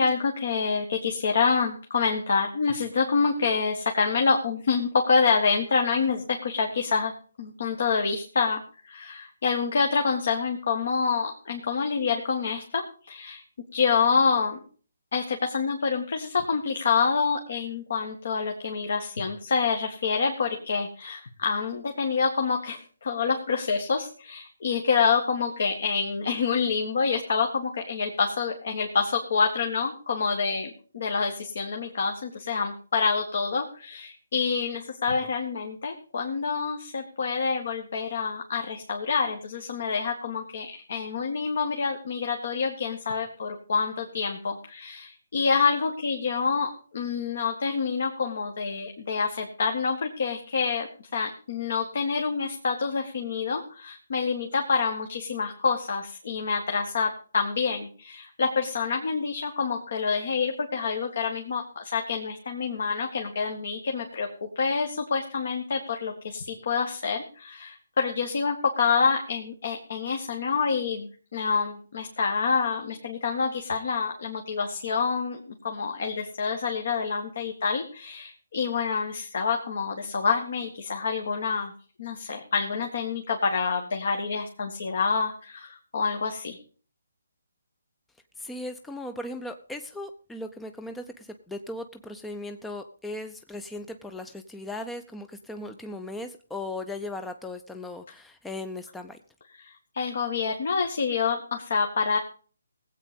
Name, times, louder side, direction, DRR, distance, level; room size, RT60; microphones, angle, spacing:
voice 1, 0.0-7.1 7.4-13.4 13.7-14.6 15.1-50.9 51.1-81.7 82.0-86.6 99.6-102.2, left 5 dB, 60° left, 4 dB, 1.9 m, -27 dB
voice 2, 88.4-99.2, left 2 dB, 5° left, 7 dB, 0.6 m, -37 dB
18.5 x 8.3 x 5.2 m, 0.41 s
hypercardioid pair, 155°, 0 cm